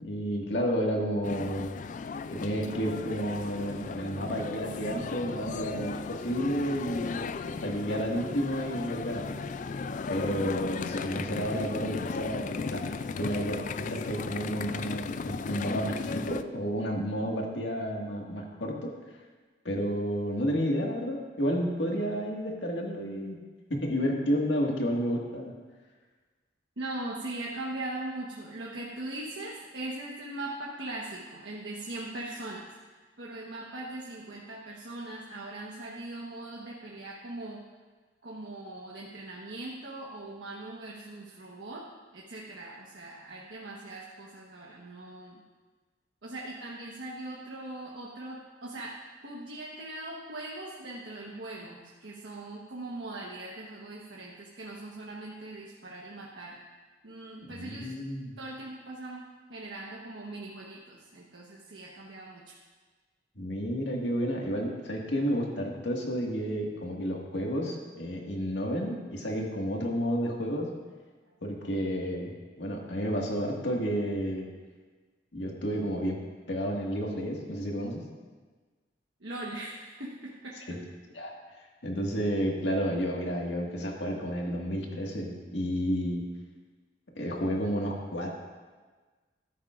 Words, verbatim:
Y claro, era como que tenías que ir como en el mapa que era gigante, no era como posible, y hasta que llegara al último y me quedara. Pero se comenzó a dar la o un modo partida más, más corto, pero no tenía idea, ¿verdad? Igual podría ahí descargarlo y, y ver qué onda, porque igual me gusta. No, sí, ha cambiado mucho. Lo que tú dices, ese es el mapa clásico, el de cien personas. Pero hay mapas de cincuenta personas, ahora han salido modos de pelea como, como de entrenamiento o humano versus robot, etcétera. O sea, hay demasiadas cosas ahora, no. O sea, y también salió otro, otro, o sea, P U B G ha creado juegos dentro del juego, que son como modalidades de juego diferentes, que no son solamente disparar y matar. Mm, pues ellos todo el Mm, tiempo pasan generando como minijueguitos, entonces sí, ha cambiado mucho. Mira qué buena. Igual, ¿sabes qué? Me gusta harto eso de que como que los juegos eh, innoven y saquen como otros modos de juegos, porque, bueno, a mí me pasó harto que yo estuve como bien pegado en el League of Legends, no sé si lo conoces. LOL. Sí, ya. Entonces, claro, yo, mira, yo empecé a jugar como en el dos mil trece y eh, jugué como unos cuatro.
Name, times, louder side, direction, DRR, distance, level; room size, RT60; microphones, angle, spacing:
voice 1, 0.0-1.7 2.3-7.3 7.6-9.4 10.1-18.9 19.6-23.4 23.7-25.5 57.5-58.4 63.4-70.7 71.4-74.5 75.3-76.2 76.5-78.1 80.7-80.8 81.1-81.3 81.8-86.2 87.2-88.3, equal, 80° left, -1 dB, 1.8 m, -31 dB
sound 1, 1.2-16.4, left 5 dB, 45° left, 0.3 m, -36 dB
voice 2, 26.8-32.7 33.2-37.6 38.2-41.9 42.1-45.4 46.2-48.9 49.2-56.6 57.0-57.9 58.4-62.6 79.2-80.6, right 2 dB, 85° right, -4 dB, 1.2 m, -40 dB
14.0 x 12.5 x 2.5 m, 1.4 s
head